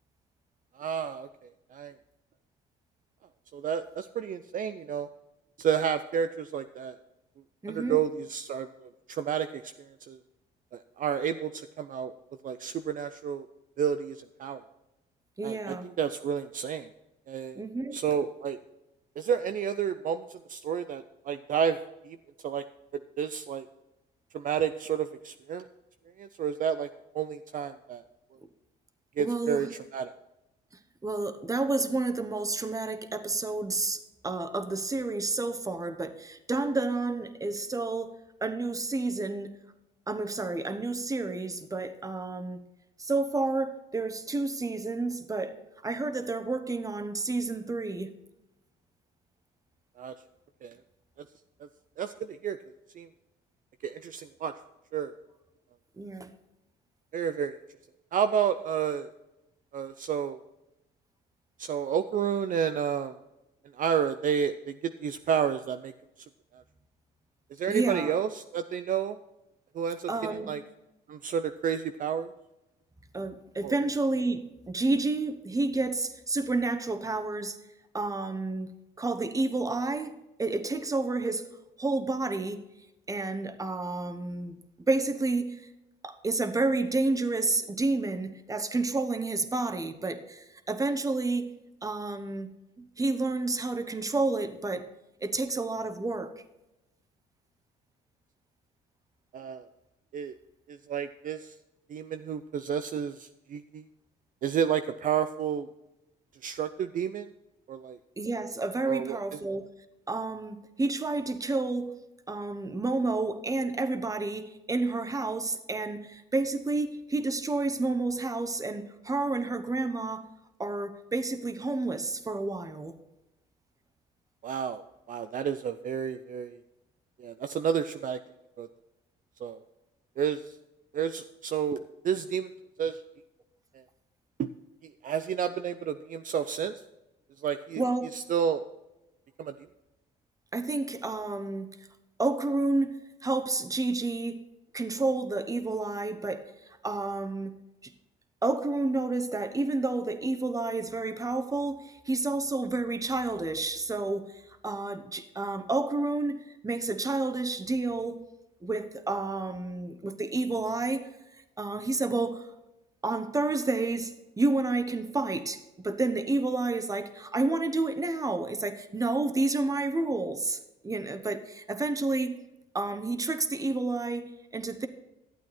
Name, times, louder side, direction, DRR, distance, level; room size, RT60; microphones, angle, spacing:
voice 1, 0.8-1.9 3.5-5.1 5.6-7.0 7.7-10.2 10.7-12.1 12.4-13.5 13.8-14.6 15.4-16.9 17.3-17.6 17.9-18.6 19.2-21.8 22.0-22.2 22.4-22.6 23.2-23.7 24.3-25.7 26.2-26.9 27.1-28.0 29.2-29.7 29.9-30.1 50.0-50.1 50.6-50.8 52.0-52.6 53.0-53.1 53.8-54.5 54.9-55.1 57.1-57.6 58.1-59.1 59.7-60.4 61.6-63.2 63.8-65.9 66.5-66.6 67.5-69.2 69.7-70.6 71.1-72.3 73.6-73.7 99.3-99.7 100.1-100.3 100.7-101.5 101.9-103.8 104.4-105.7 106.4-107.3 107.7-108.0 108.8-109.4 124.4-126.6 127.2-128.2 128.6-128.7 129.4-129.6 130.2-130.6 130.9-132.5 132.8-133.0 134.4-134.5 134.8-136.7 137.4-137.8 138.1-138.6 139.4-139.5, right 8 dB, 50° right, 9 dB, 0.5 m, -30 dB
voice 2, 7.6-8.0 15.4-15.9 17.5-18.0 29.2-29.6 31.0-38.1 38.4-39.5 40.1-42.6 43.0-45.5 45.8-48.1 56.0-56.3 67.7-68.1 70.1-70.5 73.1-74.4 74.7-77.6 77.9-78.7 79.0-81.5 81.8-82.6 83.1-84.6 84.9-85.7 86.0-92.5 92.8-94.9 95.2-96.3 108.2-109.6 110.1-112.0 112.3-120.2 120.6-123.0 137.8-138.1 140.5-141.7 142.2-144.4 144.7-146.5 146.8-147.5 148.4-158.2 158.6-161.1 161.6-162.5 163.0-172.4 172.7-174.9, right 3 dB, 20° right, 9 dB, 1.1 m, -30 dB
12.0 x 8.3 x 4.2 m, 0.95 s
cardioid pair, 90°, 18 cm